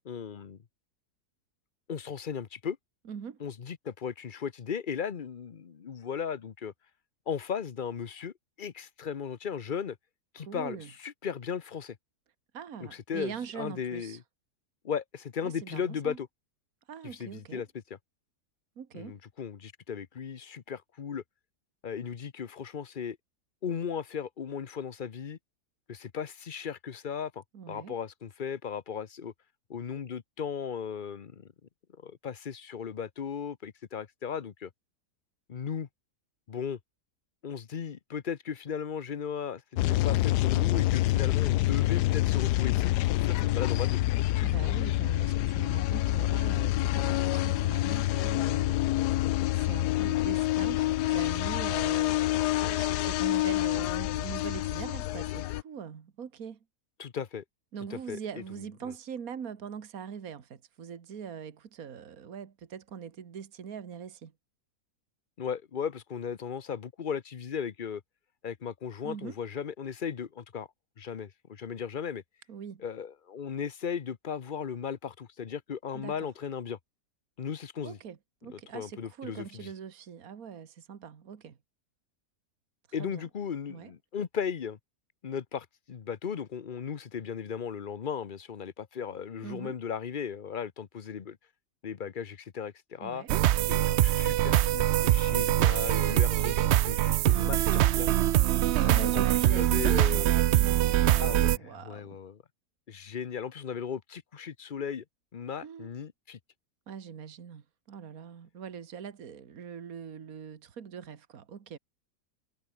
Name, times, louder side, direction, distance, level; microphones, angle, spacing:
voice 1, 0.0-0.6 1.9-2.8 3.4-6.7 7.3-10.0 10.3-12.0 12.8-14.2 14.8-16.3 17.0-18.0 18.9-21.2 21.8-23.2 23.6-25.4 25.9-29.3 29.7-31.5 32.0-34.7 35.5-35.9 36.5-36.8 37.4-39.6 39.9-44.0 57.0-57.4 57.9-58.2 58.8-58.9 65.4-68.0 68.4-70.7 71.0-72.2 72.8-76.8 77.4-78.0 78.5-79.7 82.9-84.8 85.2-91.4 91.8-93.2 93.7-98.2 98.8-100.3 101.2-101.6 101.8-102.4 102.9-105.0 105.3-106.4, left 7 dB, 40° left, 0.8 m, -36 dB
voice 2, 3.1-3.4 10.4-10.9 12.5-14.2 15.4-16.2 16.9-17.6 18.8-19.2 27.5-27.9 44.4-48.9 49.5-56.6 57.7-64.3 69.0-69.4 72.5-72.8 75.9-76.3 77.8-81.6 83.0-83.3 83.7-83.9 89.4-89.8 93.0-93.3 98.9-102.2 105.6-105.9 106.9-111.8, right 7 dB, 60° right, 2.0 m, -42 dB
sound 1, 39.8-55.6, left 16 dB, 90° left, 1.2 m, -27 dB
sound 2, 93.3-101.6, right 13 dB, 85° right, 0.5 m, -24 dB
omnidirectional pair, 1.7 m